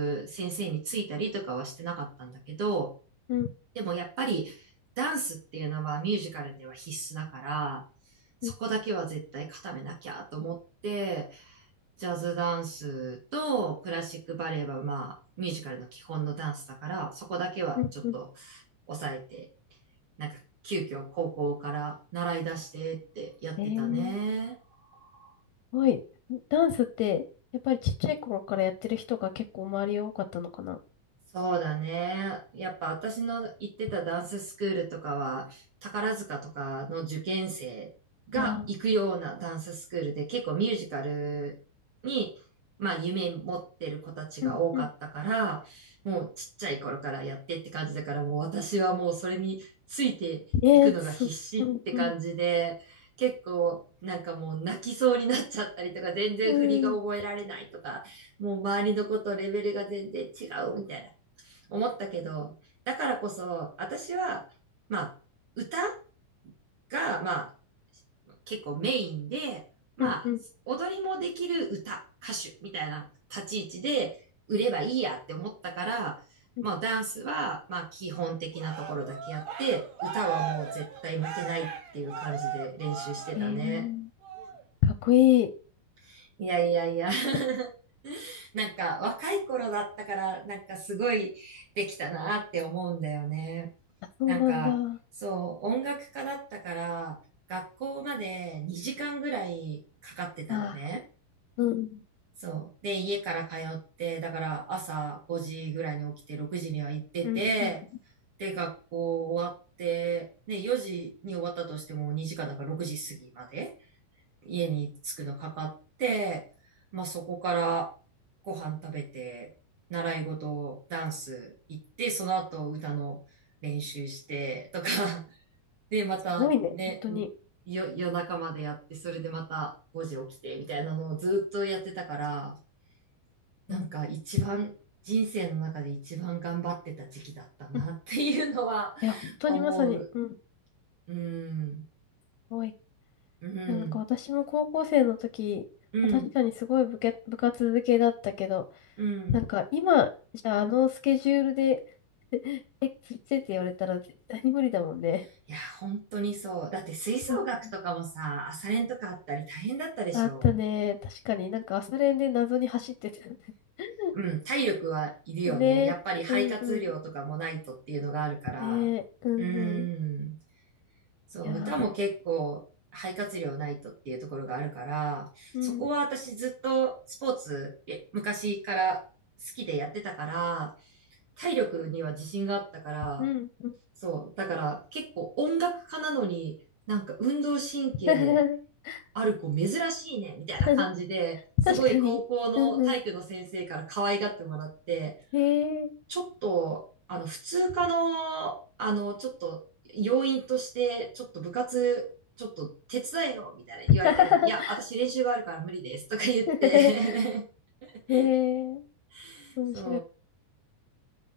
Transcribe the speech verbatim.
先生についたりとかはしてなかったんだけど、うん、でもやっぱりダンスっていうのはミュージカルでは必須だから、そこだけは絶対固めなきゃと思って、ジャズダンスとクラシックバレエはまあミュージカルの基本のダンスだから、そこだけはちょっと抑えて、なんか急遽高校から習い出してってやってたね。えー、はい。ダンスってやっぱりちっちゃい頃からやってる人が結構周り多かったのかな？そうだね。やっぱ私の行ってたダンススクールとかは宝塚とかの受験生が行くようなダンススクールで、結構ミュージカルに、まあ、夢持ってる子たちが多かったから、もうちっちゃい頃からやってって感じだから、もう私はもうそれについていくのが必死って感じで、結構なんかもう泣きそうになっちゃったりとか、全然振りが覚えられないとか、もう周りの子とレベルが全然違うみたいな思ったけど、だからこそ私はまあ歌がまあ結構メインで、まあ踊りもできる歌歌手みたいな立ち位置で売ればいいやって思ったから、まあダンスはまあ基本的なところだけやって、歌はもう絶対負けないっていう感じで練習してたね。えー、かっこいい。いやいやいやなんか若い頃だったからなんかすごいできたなって思うんだよね。なんかそう音楽家だったから学校までにじかんぐらいかかってたのね。うん。そうで家から通って、だから朝ごじぐらいに起きてろくじには行ってて、うん、で学校終わってでよじに終わったとしてもにじかんだからろくじ過ぎまで家に着くのかかって、まあ、そこからご飯食べて習い事ダンス行って、その後歌の練習してとかでまたね、ね本当によ夜中までやって、それでまたごじ起きてみたいなのをずっとやってたから、なんか一番人生の中で一番頑張ってた時期だったなっていうのは、いや本当にまさに、うんうんおい、うん、なんか私も高校生の時、うん、確かにすごい部け部活系だったけど、うん、なんか今じゃああのスケジュールでえつってって言われたら絶対に無理だもんね。いや本当にそうだって、吹奏楽とかもさ朝練とかあったり大変だったでしょ。あったね。確かになんか朝練で謎に走っててうん体力はいるよね、ねやっぱり肺活量とかもないとっていうのがあるから、ねうんうん、そう歌も結構肺活量ないとっていうところがあるから、うん、そこは私ずっとスポーツえ昔から好きでやってたから体力には自信があったから、うん、そうだから結構音楽家なのになんか運動神経ある子珍しいねみたいな感じですごい高校の体育の先生から可愛がってもらって、ちょっとあの普通科のあのちょっと要員としてちょっと部活ちょっと手伝えよみたいな言われていや私練習があるから無理ですとか言ってへーそう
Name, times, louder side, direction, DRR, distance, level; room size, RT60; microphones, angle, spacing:
voice 1, 0.0-2.9 3.7-4.6 5.0-7.8 8.4-11.6 12.0-18.6 18.9-19.5 20.2-20.4 20.6-24.6 24.9-25.3 31.3-37.9 38.3-41.5 42.0-42.3 42.8-50.4 50.8-61.1 61.4-62.5 62.9-64.4 64.9-65.1 65.6-65.9 66.9-67.5 68.5-69.6 70.0-70.3 70.7-74.1 74.5-76.2 76.6-83.9 86.1-87.7 88.0-93.7 94.3-94.7 95.2-97.2 97.5-101.0 102.4-107.8 108.4-113.7 114.4-115.7 116.0-116.4 116.9-117.9 118.4-119.5 119.9-123.2 123.6-125.2 125.9-126.5 126.8-127.2 127.7-132.5 133.7-134.7 135.0-140.1 141.1-141.8 143.4-144.0 145.9-146.3 149.0-149.4 155.5-160.5 164.1-168.9 169.4-170.4 171.3-172.6 172.9-179.0 179.4-180.7 181.4-183.3 184.0-186.5 186.9-188.4 189.1-191.4 191.7-195.1 196.1-199.6 199.9-202.1 202.4-207.4 207.8-208.3 209.1-210.0, right 4 dB, 55° right, 0 dB, 1.7 m, -32 dB
voice 2, 17.8-18.2 23.6-24.2 25.7-26.0 26.3-27.2 27.6-30.8 38.4-38.7 44.4-44.9 50.6-50.9 51.2-51.3 51.6-52.1 56.4-57.0 70.0-70.4 83.4-84.1 84.8-85.5 94.2-95.0 100.5-100.8 101.6-102.0 107.2-107.7 126.4-126.7 127.0-127.3 133.7-133.9 137.7-137.8 139.0-140.3 142.5-142.7 143.7-145.6 146.1-148.6 149.3-150.1 150.4-151.8 152.4-152.6 153.1-154.0 154.3-155.3 155.5-155.7 157.3-157.4 157.6-157.7 160.1-163.3 163.8-164.1 165.5-165.9 166.3-166.9 168.6-169.9 171.4-171.7 175.5-175.9 183.2-183.7 188.1-188.6 188.8-189.0 190.5-190.9 191.6-192.2 192.6-192.9 195.3-195.9 204.0-204.8 206.5-207.2 208.1-208.8 209.6-210.0, left 11 dB, 80° left, 9 dB, 1.7 m, -26 dB
Cheering, 78.5-83.8 84.2-84.6, right 9 dB, 75° right, 2.2 m, -37 dB
7.2 x 2.7 x 5.7 m, 0.37 s
omnidirectional pair, 3.9 m